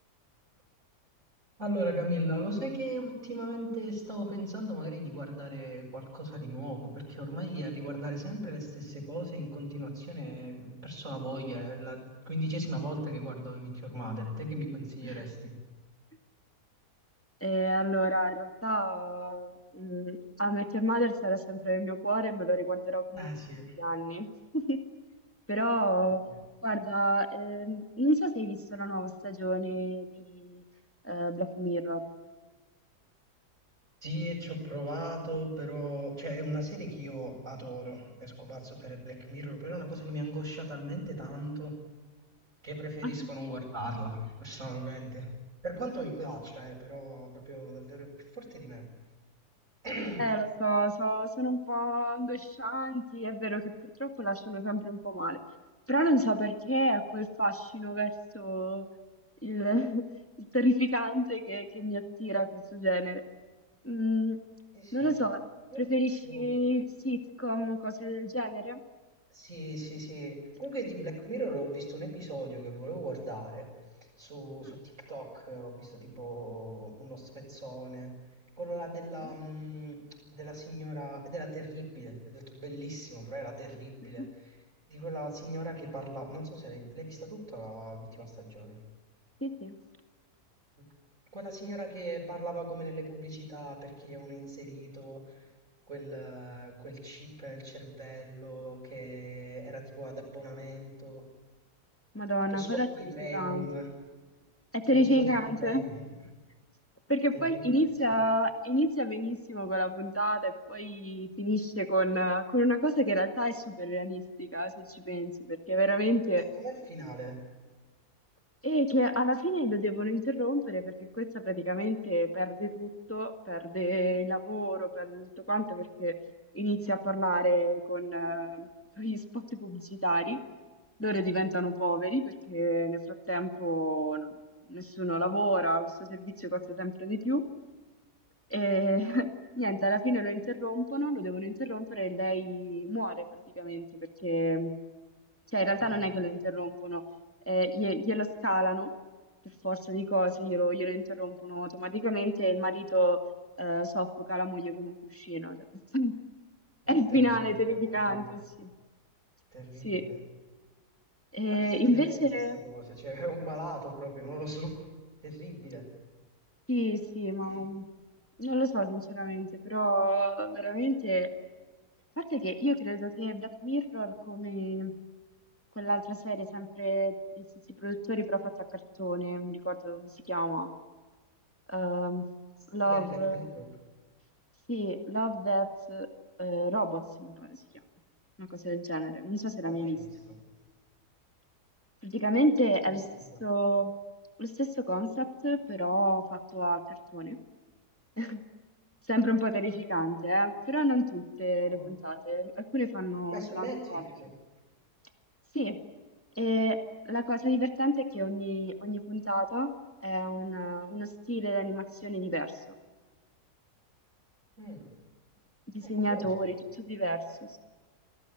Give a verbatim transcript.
Allora Camilla, lo sai che ultimamente stavo pensando magari di guardare qualcosa di nuovo, perché ormai a riguardare sempre le stesse cose in continuazione ho perso la voglia, è la quindicesima volta che guardo Meet Your Mother, te che mi consiglieresti? E allora, in realtà, mh, A Met Your Mother sarà sempre nel mio cuore e me lo riguarderò Eh comunque sì, tutti gli anni. Però, guarda, ehm, non so se hai visto la nuova stagione di eh, Black Mirror. sì, ci ho provato, però cioè, è una serie che io adoro, esco pazzo per il Black Mirror, però è una cosa che mi angoscia talmente tanto che preferisco non guardarla, personalmente. Per quanto mi piaccia, eh, però proprio davvero più forte di me. Eh, lo so, so- sono un po' angoscianti, è vero che purtroppo lasciano sempre un po' male, però non so perché ha quel fascino verso il, il terrificante che, che mi attira a questo genere. Mm, Eh non lo sì, so, io penso... preferisci sitcom o cose del genere? Sì, sì, sì. Comunque di Black Mirror ho visto un episodio che volevo guardare su, su TikTok, ho visto tipo uno spezzone, quello là della, mm, della signora, ed era terribile, ho detto bellissimo, però era terribile, di quella signora che parla, non so se l'hai l'hai vista tutta l'ultima stagione. Sì, sì. Quella signora che parlava come nelle pubblicità perché avevano inserito quel, quel chip nel cervello che era tipo ad abbonamento, tipo Madonna, quello è sotto i terrificante. premium, È tipo sotto i terrificante? premium. Perché poi Terribile. inizia, inizia benissimo con la puntata e poi finisce con, con una cosa che in realtà è super realistica, se ci pensi, perché E com'è veramente il finale? e che alla fine lo devono interrompere perché questa praticamente perde tutto, perde il lavoro, perde tutto quanto perché inizia a parlare con eh, gli spot pubblicitari, loro diventano poveri perché nel frattempo nessuno lavora, questo servizio costa sempre di più e niente, alla fine lo interrompono, lo devono interrompere e lei muore praticamente perché, cioè in realtà non è che lo interrompono, eh, glie- glielo scalano per forza di cose, glielo, glielo interrompono automaticamente e il marito eh, soffoca la moglie con un cuscino. Cioè, questo è il finale Terribile, terrificante, terribile, sì. Sì. terribile. Ma che E succede in invece queste cose? Cioè, è un malato proprio, non lo so. Terribile. sì, sì, ma non lo so sinceramente, però veramente, a parte che io credo che Black Mirror, come quell'altra serie, sempre gli stessi produttori però fatta a cartone, non mi ricordo come si chiama, ehm, Simile a Black Love, Mirror. sì, Love, Death, eh, Robots mi pare si chiama, una cosa del genere, non so se l'hai Non mai l'ho vista. visto. Praticamente è lo Interessante. stesso, lo stesso concept, però fatto a cartone. Sempre un po' terrificante, eh? Però non tutte le puntate, alcune Ma fanno è su solamente Netflix? quattro. Sì, e la cosa divertente è che ogni, ogni puntata è una- uno stile di animazione diverso, Mm. Eh, curioso. disegnatori, tutto diverso. Sì.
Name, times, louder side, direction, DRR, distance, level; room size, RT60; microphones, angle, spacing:
voice 1, 1.6-15.5 23.1-23.8 26.3-26.4 34.0-41.7 42.6-45.3 45.6-48.9 49.8-50.2 64.7-65.2 65.7-65.9 66.2-66.5 69.3-73.7 74.2-74.8 75.1-78.1 78.6-79.9 80.3-84.6 84.9-88.8 90.8-90.9 91.3-95.5 95.9-101.2 102.5-103.9 104.9-106.1 107.3-107.7 108.1-108.2 116.4-117.4 145.8-146.2 157.1-158.4 159.5-160.2 161.6-164.8 165.2-165.8 167.4-167.6 182.8-183.7 189.6-190.4 192.7-193.3 201.6-201.9 203.3-204.3 214.6-214.9 215.8-216.3, right 1 dB, 50° right, -5 dB, 7.1 m, -39 dB
voice 2, 17.4-23.3 23.8-24.8 25.5-26.2 26.6-30.6 31.0-32.0 43.0-43.1 50.2-53.7 54.0-55.4 55.9-58.9 59.4-60.0 60.5-63.2 63.8-64.4 64.9-65.4 65.8-68.8 84.2-84.3 89.4-89.7 102.1-102.9 103.3-103.7 104.7-105.8 107.1-116.5 118.6-126.1 126.5-128.7 129.0-130.4 131.0-133.0 133.3-134.3 134.7-137.4 138.5-139.3 139.6-143.2 143.6-143.9 144.2-144.7 145.5-147.0 147.5-148.9 149.6-153.2 153.6-155.6 155.9-156.1 156.9-158.7 159.8-160.1 161.3-162.6 166.7-167.8 168.4-171.3 172.2-174.9 175.8-177.5 177.8-180.7 181.7-182.3 182.7-183.4 184.7-186.1 186.4-187.6 188.4-190.0 192.0-193.0 193.4-193.9 194.4-196.8 197.1-197.4 198.2-198.4 199.1-204.0 205.5-205.8 206.4-206.8 207.1-209.7 210.0-212.5 215.7-217.6, equal, 10° left, 6 dB, 1.8 m, -30 dB
29.0 x 18.5 x 9.3 m, 1.3 s
omnidirectional pair, 1.8 m